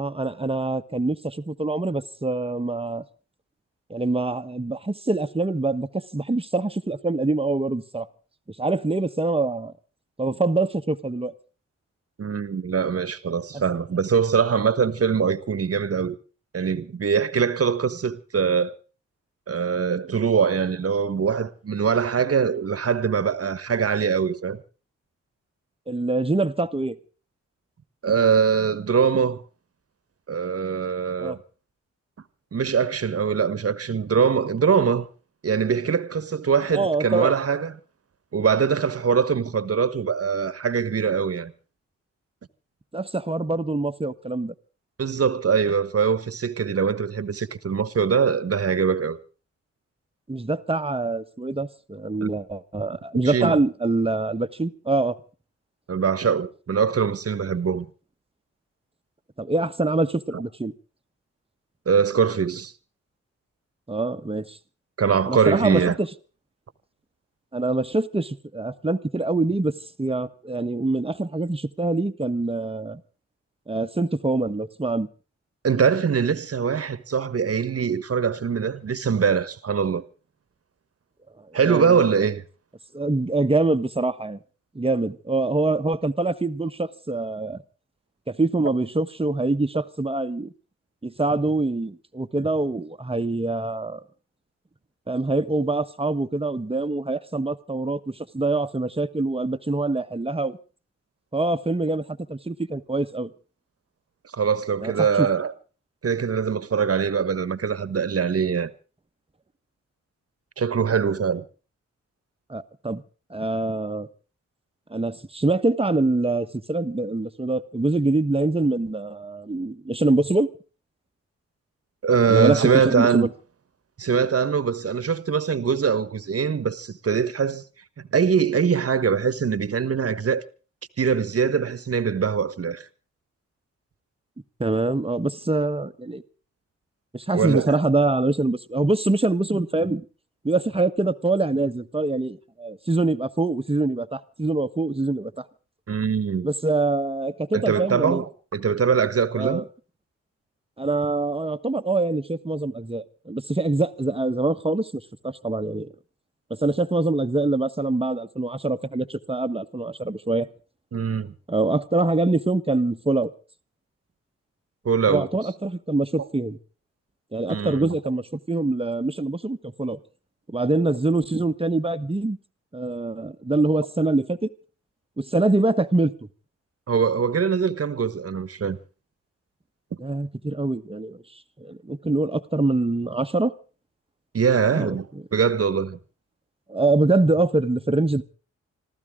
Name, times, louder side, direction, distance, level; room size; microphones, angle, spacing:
voice 1, 0.0-3.0 3.9-8.1 8.6-9.7 10.2-11.3 25.9-27.0 31.2-31.4 36.7-37.3 42.9-44.5 50.3-55.1 59.4-60.7 63.9-64.6 65.3-66.1 67.5-73.0 73.7-75.1 81.6-82.0 82.9-84.4 84.7-87.6 88.3-90.5 91.0-94.0 95.1-100.6 101.3-103.3 104.8-105.3 112.5-113.0 113.3-114.1 114.9-120.5 122.3-123.3 134.6-136.2 137.1-140.0 140.4-145.5 146.4-148.3 149.3-149.6 150.8-155.9 156.5-160.5 161.5-163.3 165.1-166.6 167.3-170.0 170.5-172.4 172.7-174.5 175.2-176.1 180.0-181.2 181.6-183.5 184.7-185.0 186.7-188.2, right 2 dB, 20° right, 1.3 m, -24 dB
voice 2, 12.2-16.2 16.5-18.7 19.5-24.6 28.0-29.4 30.3-31.4 32.5-35.1 35.4-37.7 38.3-41.5 45.0-49.2 52.2-52.3 53.2-53.6 55.9-57.9 61.8-62.7 65.0-66.0 75.6-80.0 81.5-82.4 104.3-105.5 106.0-108.7 110.6-111.4 122.0-123.3 124.0-127.6 128.0-130.4 131.0-132.8 137.3-137.8 145.9-146.5 147.5-149.6 160.9-161.3 164.8-165.3 167.5-168.0 176.9-178.8 184.3-185.1 185.3-186.0, right 6 dB, 55° right, 1.4 m, -22 dB
26.0 x 14.5 x 3.7 m
cardioid pair, 60°, 29 cm